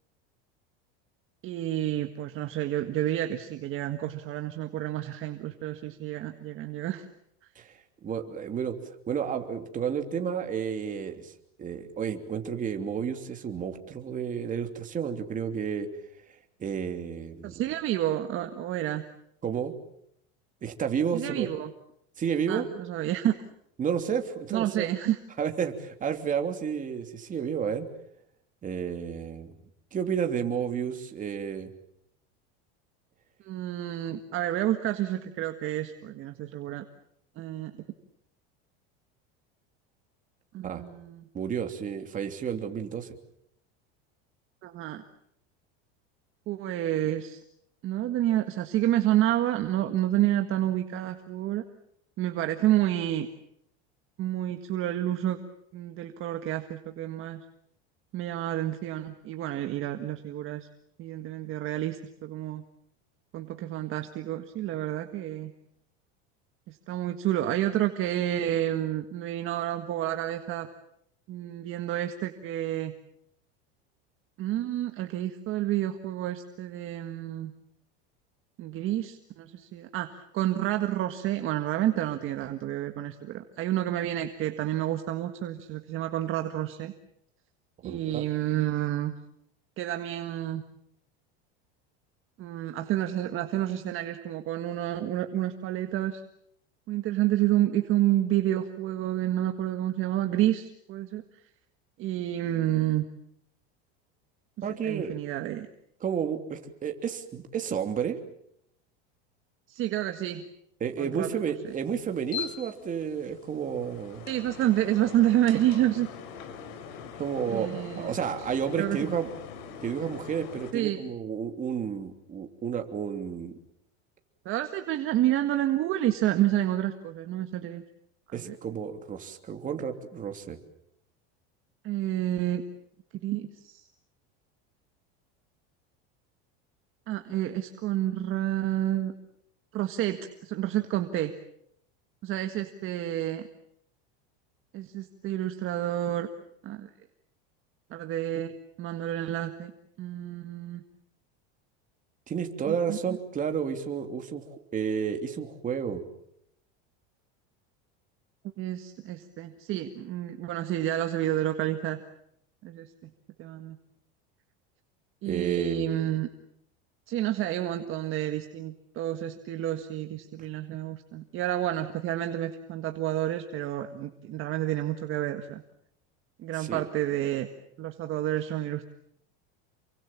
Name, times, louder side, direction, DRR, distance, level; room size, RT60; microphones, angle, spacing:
voice 1, 1.4-7.1 17.4-19.0 21.1-21.7 22.5-23.3 24.5-25.2 33.4-36.8 37.4-37.7 40.5-41.2 44.6-45.0 46.5-47.4 47.8-51.6 52.2-53.3 54.2-55.4 55.7-57.4 58.1-60.7 61.0-62.6 63.3-65.5 66.7-70.7 71.3-72.9 74.4-77.5 78.6-86.9 87.8-89.1 89.8-90.6 92.4-96.2 96.9-101.2 102.0-103.0 104.8-105.7 109.7-110.4 111.0-111.3 114.3-116.1 117.5-118.1 118.8-119.1 120.7-121.0 124.4-127.8 128.3-128.6 131.8-132.6 133.1-133.9 137.1-139.1 139.7-141.3 142.2-143.4 144.7-146.3 146.6-146.9 147.9-148.5 148.8-149.7 150.0-150.8 152.6-153.2 158.6-162.0 162.6-162.9 163.4-163.8 165.2-166.3 167.1-175.6 176.4-177.5 177.8-178.9, right 13 dB, 40° right, 7 dB, 1.7 m, -29 dB
voice 2, 8.0-8.8 9.1-11.3 11.6-15.9 16.6-17.5 19.4-19.7 20.6-21.5 22.2-22.6 23.8-24.9 25.4-27.9 28.6-29.5 29.9-31.7 40.6-40.8 41.3-43.2 87.8-88.2 104.6-105.2 106.0-108.2 110.8-114.2 117.2-119.3 119.8-123.6 128.3-130.6 152.3-156.0 165.2-166.2 176.6-176.8, right 7 dB, 25° right, 5 dB, 3.0 m, -31 dB
sound 1, 111.7-120.7, left 7 dB, 65° left, 4.2 m, -42 dB
28.5 x 24.0 x 7.4 m, 0.74 s
supercardioid pair, 145°, 32 cm